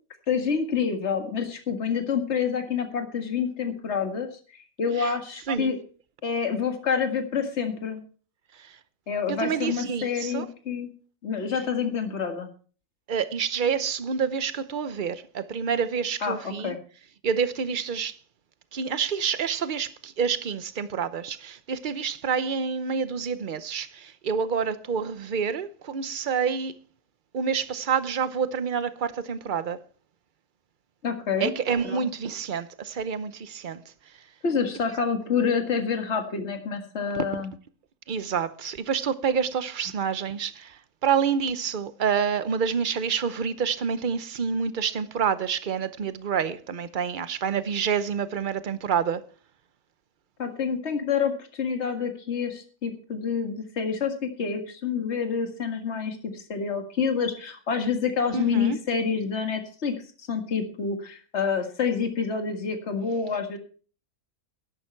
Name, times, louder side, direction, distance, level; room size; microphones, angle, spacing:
voice 1, 0.3-4.3 4.8-5.8 6.2-8.0 9.1-10.9 11.2-12.5 16.2-16.8 31.0-31.5 31.8-32.0 34.4-37.5 50.4-59.9 60.3-63.6, left 6 dB, 50° left, 2.1 m, -27 dB
voice 2, 5.5-5.8 9.3-10.5 13.1-16.7 17.2-18.1 18.7-26.8 27.3-29.8 31.4-33.8 38.1-40.8 41.0-49.2 58.3-58.8, right 6 dB, 40° right, 0.8 m, -28 dB
13.0 x 11.0 x 4.6 m
omnidirectional pair, 1.6 m